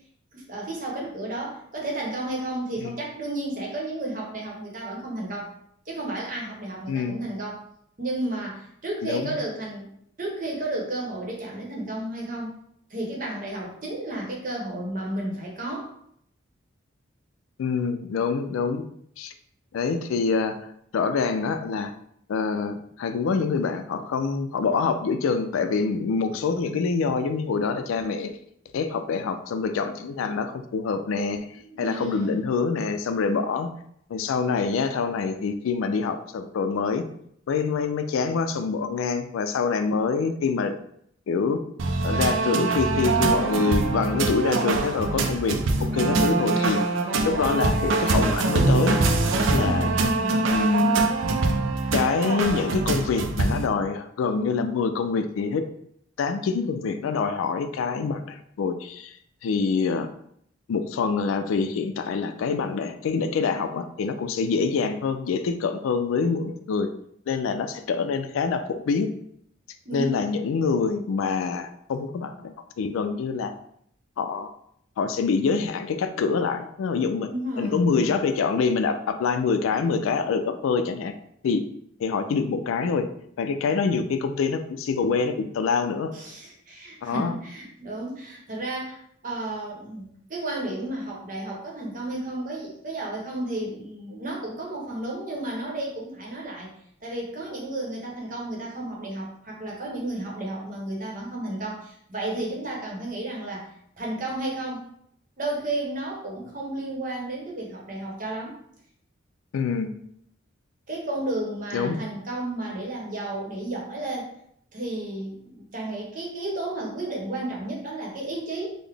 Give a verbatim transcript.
Ở phía sau cánh cửa đó có thể thành công hay không thì không Ừm. chắc. Đương nhiên sẽ có những người học đại học người ta vẫn không thành công, chứ không phải là ai học đại học người ta cũng Ừm. thành công. Nhưng mà trước khi có Đúng. được thành trước khi có được cơ hội để chạm đến thành công hay không, thì cái bằng đại học chính là cái cơ hội mà mình phải có. Ừm, đúng, đúng. Đấy, thì, à, rõ ràng á là, ờ, Hải cũng có những người bạn họ không họ bỏ học giữa chừng tại vì một số những cái lý do giống như hồi đó là cha mẹ ép học đại học, xong rồi chọn những ngành nó không phù hợp nè, hay là không được định Ừm. hướng nè, xong rồi bỏ. Rồi sau này nhá, sau này thì khi mà đi học xong rồi mới mới mới mới chán quá xong bỏ ngang, và sau này mới khi mà, kiểu, ờ, ra trường khi khi khi mọi người bằng cái tuổi ra trường bắt đầu có công việc ô kê các thứ rồi thì lúc đó là cái cái hậu quả mới tới. Là cái những cái công việc mà nó đòi gần như là mười công việc thì hết tám chín công việc nó đòi hỏi cái bằng đại học rồi. Thì, ờ, một phần là vì hiện tại là cái bằng đại cái cái đại học á, thì nó cũng sẽ dễ dàng hơn, dễ tiếp cận hơn với mỗi người, nên là nó sẽ trở nên khá là phổ biến. Nên là Ừm. những người mà không có bằng đại học thì gần như là họ họ sẽ bị giới hạn cái cách cửa lại. Ví dụ mình Đúng mình có rồi. mười job để chọn đi, mình ap apply mười cái, mười cái được offer chẳng hạn, thì thì họ chỉ được một cái thôi, và cái cái đó nhiều khi công ty nó cũng single way nó cũng tào lao nữa. Đó. Đúng. Thật ra, ờ, cái quan điểm mà học đại học có thành công hay không, có có giàu hay không thì, ừm, nó cũng có một phần đúng, nhưng mà nói đi cũng phải nói lại. Tại vì có những người người ta thành công người ta không học đại học, hoặc là có những người học đại học mà người ta vẫn không thành công. Vậy thì chúng ta cần phải nghĩ rằng là thành công hay không, đôi khi nó cũng không liên quan đến cái việc học đại học cho lắm. Ừm. Cái con đường mà Đúng. thành công mà để làm giàu, để giỏi lên thì Trà nghĩ cái cái yếu tố mà quyết định quan trọng nhất đó là cái ý chí.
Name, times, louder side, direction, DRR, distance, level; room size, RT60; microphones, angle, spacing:
voice 1, 0.3-5.5 5.9-7.6 8.0-9.9 10.2-12.6 12.9-15.9 31.6-32.4 49.4-50.5 69.8-70.2 77.2-77.8 86.1-96.7 97.0-103.7 104.0-104.8 105.4-108.5 110.9-114.3 114.7-118.7, right 1 dB, 40° right, -2 dB, 0.8 m, -32 dB
voice 2, 6.9-7.2 9.0-9.4 17.6-18.8 19.2-19.3 19.7-21.9 22.3-28.3 28.7-31.5 31.8-33.7 34.1-37.0 37.5-40.7 41.3-41.6 42.0-45.6 45.9-46.8 47.2-49.0 49.5-49.9 50.5-51.1 51.9-55.6 56.2-59.1 59.4-60.1 60.7-66.9 67.3-69.1 69.9-73.5 74.2-74.5 75.0-77.3 77.6-81.1 81.4-81.6 82.0-83.1 83.4-86.1 87.0-87.3 109.5-109.9 111.7-112.0, left 5 dB, 80° left, 8 dB, 0.3 m, -25 dB
sound 1, 41.8-53.7, right 3 dB, 70° right, 0.4 m, -23 dB
3.8 x 2.0 x 3.3 m, 0.69 s
head